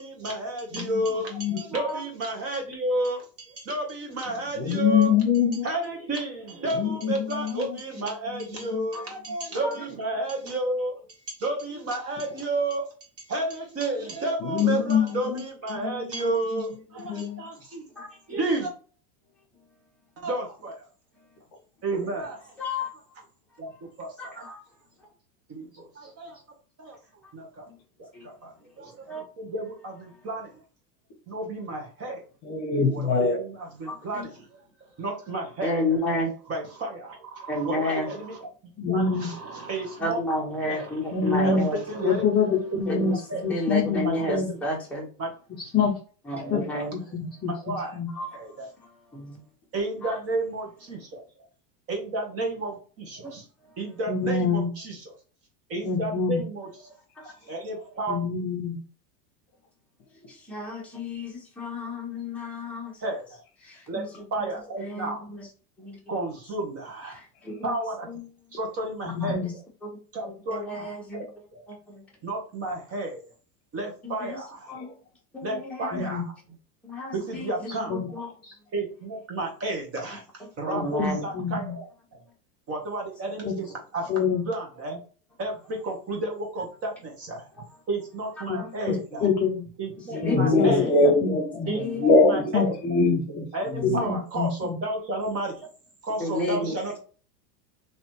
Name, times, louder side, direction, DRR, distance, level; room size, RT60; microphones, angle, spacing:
voice 1, 0.0-5.1 5.6-10.9 11.3-17.9 18.3-18.7 20.2-20.8 21.8-22.5 23.6-24.4 25.5-26.4 26.8-27.0 27.3-27.6 28.2-30.5 31.3-32.2 32.9-34.5 34.8-35.8 36.5-43.4 44.0-44.6 45.2-45.3 46.3-46.8 47.4-48.0 48.3-48.7 49.7-51.2 51.9-53.4 53.8-55.0 55.7-56.9 57.2-58.2 63.0-63.4 63.9-64.1 64.3-65.2 66.1-67.2 67.6-68.1 68.5-69.5 70.1-71.3 71.5-71.6 72.2-73.2 73.7-74.7 75.4-76.3 77.1-77.9 78.2-78.3 78.7-82.2 82.7-83.7 83.9-85.0 85.4-87.5 87.9-89.3 89.8-91.0 91.7-92.8 93.5-95.6 96.0-97.0, right 2 dB, 30° right, 1 dB, 1.1 m, -32 dB
voice 2, 4.6-5.7 6.8-7.2 7.4-7.6 8.7-8.8 14.4-15.4 15.7-16.4 17.1-17.4 32.4-33.4 90.1-92.5 92.8-94.0, left 4 dB, 50° left, 5 dB, 1.1 m, -23 dB
voice 3, 22.6-22.9 24.2-24.6 28.1-28.2 29.1-29.2 33.9-34.2 35.6-36.3 37.5-38.1 40.0-41.8 42.9-43.2 43.5-45.1 46.3-47.0 48.2-48.3 49.1-49.4 50.0-50.1 53.2-53.4 60.5-63.0 63.6-64.2 64.8-65.5 65.8-66.0 67.1-67.7 68.0-68.2 69.2-69.3 69.8-69.9 70.3-71.2 71.9-72.0 74.0-74.4 74.7-74.9 75.3-76.1 76.8-78.3 80.6-81.3 88.6-88.7 89.1-89.3 90.2-91.1 91.7-92.1 93.8-94.1 96.2-97.0, left 1 dB, 5° left, -4 dB, 1.3 m, -31 dB
voice 4, 38.8-39.3 41.1-41.6 42.0-43.1 43.4-44.5 45.7-46.0 46.5-46.6 47.1-47.5 47.9-48.1 54.1-54.7 55.8-56.3 58.1-58.8 69.1-69.5 75.9-76.2 77.9-78.1 78.4-78.5 81.0-81.7 84.1-84.4 88.5-88.6 89.2-89.6 90.2-90.8 91.2-91.7 92.5-93.4 93.8-94.8, left 5 dB, 20° left, -1 dB, 0.5 m, -26 dB
4.0 x 2.9 x 3.0 m, 0.39 s
supercardioid pair, 140°, 48 cm